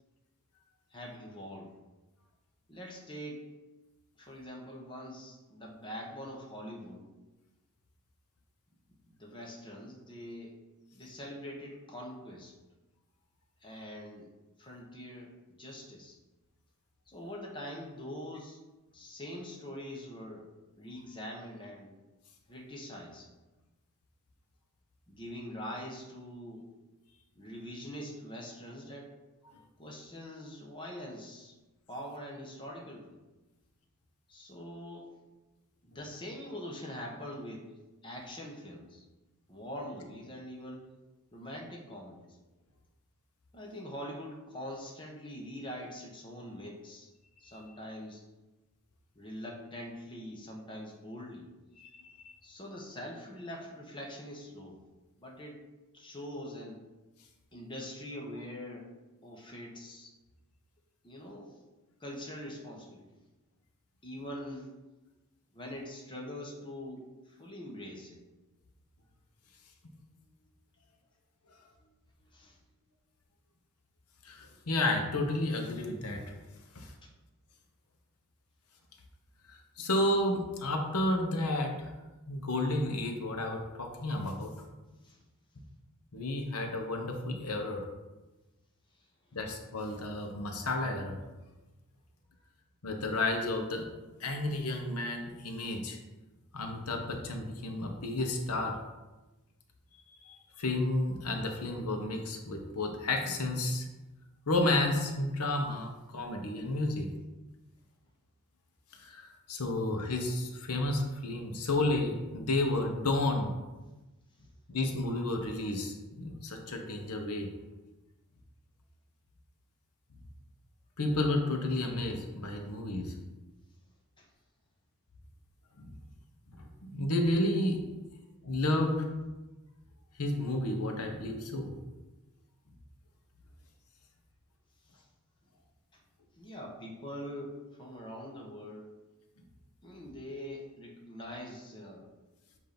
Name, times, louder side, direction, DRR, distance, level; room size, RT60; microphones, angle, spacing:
voice 1, 0.9-1.7 2.7-3.4 4.2-7.0 9.0-10.6 10.9-12.5 13.6-14.3 14.6-16.2 17.1-18.6 18.9-20.5 20.8-21.9 22.5-23.3 25.1-26.7 27.4-29.1 29.8-31.6 31.9-33.1 34.3-35.1 35.8-37.7 38.0-39.0 39.5-40.9 41.3-42.3 43.5-47.1 47.4-48.3 49.1-51.5 52.4-54.8 55.2-55.6 55.9-56.8 57.5-58.9 59.2-60.1 61.0-61.6 62.0-63.2 64.0-64.7 65.5-68.2 72.3-72.6 77.0-77.1 85.0-85.2 124.2-124.3 134.9-135.0 135.9-136.0 136.4-138.9 139.8-142.1, equal, 20° left, -1 dB, 1.0 m, -44 dB
voice 2, 51.8-52.3 74.2-76.3 76.7-76.9 79.5-81.9 82.3-84.5 86.1-87.8 89.3-91.1 92.8-93.9 94.2-96.0 96.5-98.8 100.3-103.9 104.5-107.1 109.0-113.5 114.7-117.5 121.0-123.2 125.8-126.0 126.5-127.8 128.4-129.1 130.2-131.8, left 2 dB, 75° left, 3 dB, 0.9 m, -31 dB
7.8 x 2.7 x 5.2 m, 1.1 s
head